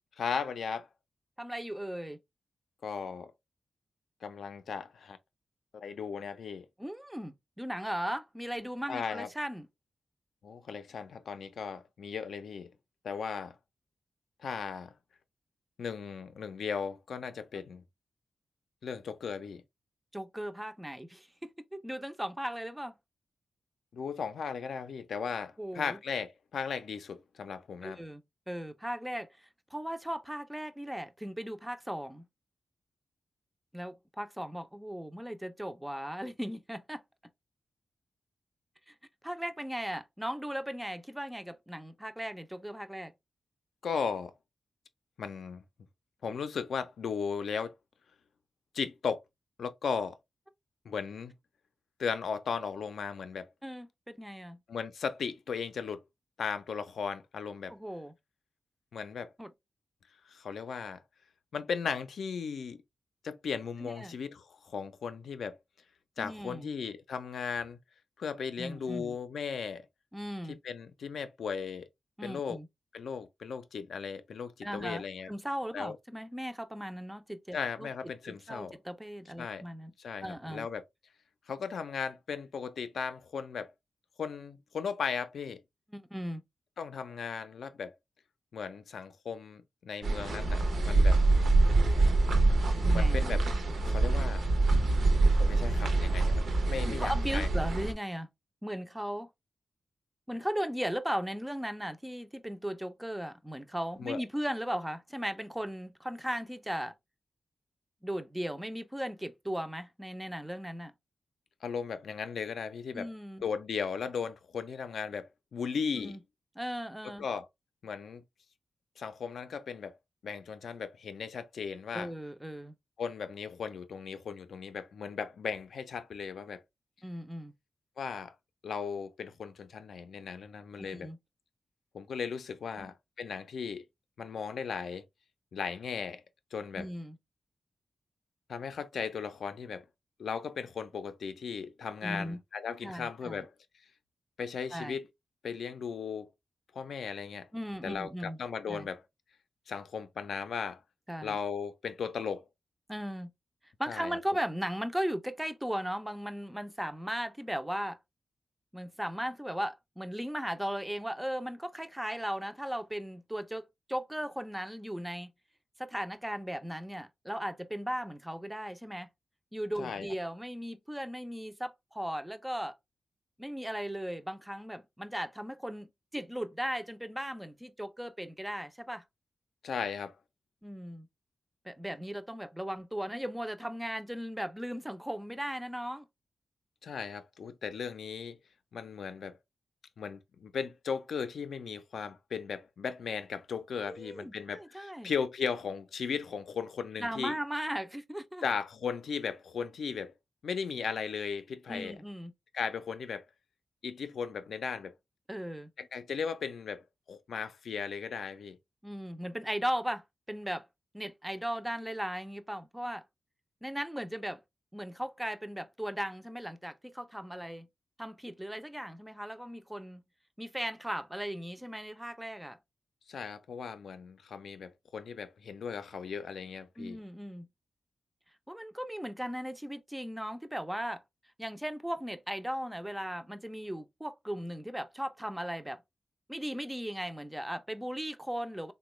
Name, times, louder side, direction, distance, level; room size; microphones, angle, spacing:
voice 1, 0.2-0.9 2.8-3.3 4.2-5.2 5.7-6.7 8.9-9.3 10.4-12.7 13.0-13.6 14.4-14.9 15.8-17.8 18.8-19.6 23.9-28.0 43.8-44.3 45.2-45.6 46.2-47.7 48.7-49.2 49.6-50.2 50.9-51.3 52.0-53.5 54.7-56.0 56.4-57.7 58.9-59.3 60.3-61.0 61.5-62.8 63.2-65.6 66.2-67.8 68.2-69.9 70.5-71.9 72.2-72.6 72.9-75.3 75.7-76.0 77.5-78.8 79.4-79.6 80.0-80.8 81.5-83.7 84.2-85.6 86.8-87.9 88.5-91.2 92.9-93.4 93.8-94.4 95.4-97.5 104.0-104.2 111.6-113.1 113.4-116.2 117.0-117.5 117.8-118.2 119.0-119.9 120.2-122.1 123.0-126.6 128.0-128.3 128.6-131.1 131.9-133.8 134.2-135.0 135.5-136.2 136.5-136.9 138.5-139.8 140.2-143.5 144.4-145.1 145.4-146.3 146.7-147.5 147.8-149.0 149.7-150.8 151.2-152.4 153.9-154.2 169.8-170.1 179.6-180.1 186.8-188.4 188.7-189.4 190.0-197.3 198.4-200.1 200.4-202.0 202.5-203.2 203.8-204.9 205.8-208.6 223.1-227.0, left 6 dB, 80° left, 0.4 m, -37 dB
voice 2, 1.4-2.2 6.8-9.7 20.1-22.9 25.6-26.0 27.8-28.2 28.5-32.3 33.7-37.0 38.9-39.0 39.2-43.1 53.6-54.6 57.7-58.1 59.4-59.5 63.8-64.2 66.2-66.7 68.6-69.1 70.1-70.6 72.2-72.7 74.6-75.0 75.3-77.9 78.3-79.9 80.2-80.7 85.9-86.4 92.8-93.2 96.8-98.3 98.6-99.3 100.3-106.9 108.0-110.9 112.9-113.4 115.9-116.2 116.6-117.2 121.9-122.7 127.0-127.5 130.8-131.2 132.8-132.9 136.8-137.2 142.0-142.4 142.8-143.4 144.7-144.9 147.5-148.4 148.7-148.9 151.1-151.4 152.9-153.3 153.8-158.0 158.7-165.3 165.8-169.1 169.5-172.8 173.4-179.0 180.6-181.1 181.7-186.0 193.9-195.1 197.0-198.4 201.7-202.3 205.3-205.7 208.8-210.6 210.9-213.0 213.6-214.4 214.7-217.7 218.0-220.0 220.4-222.6 226.8-227.5 228.5-231.0 231.4-235.8 236.3-238.7, equal, 5° right, 0.3 m, -37 dB
sound 1, 90.0-97.9, right 2 dB, 60° right, 0.6 m, -25 dB
3.6 x 2.2 x 3.0 m
wide cardioid pair, 165°, 0 cm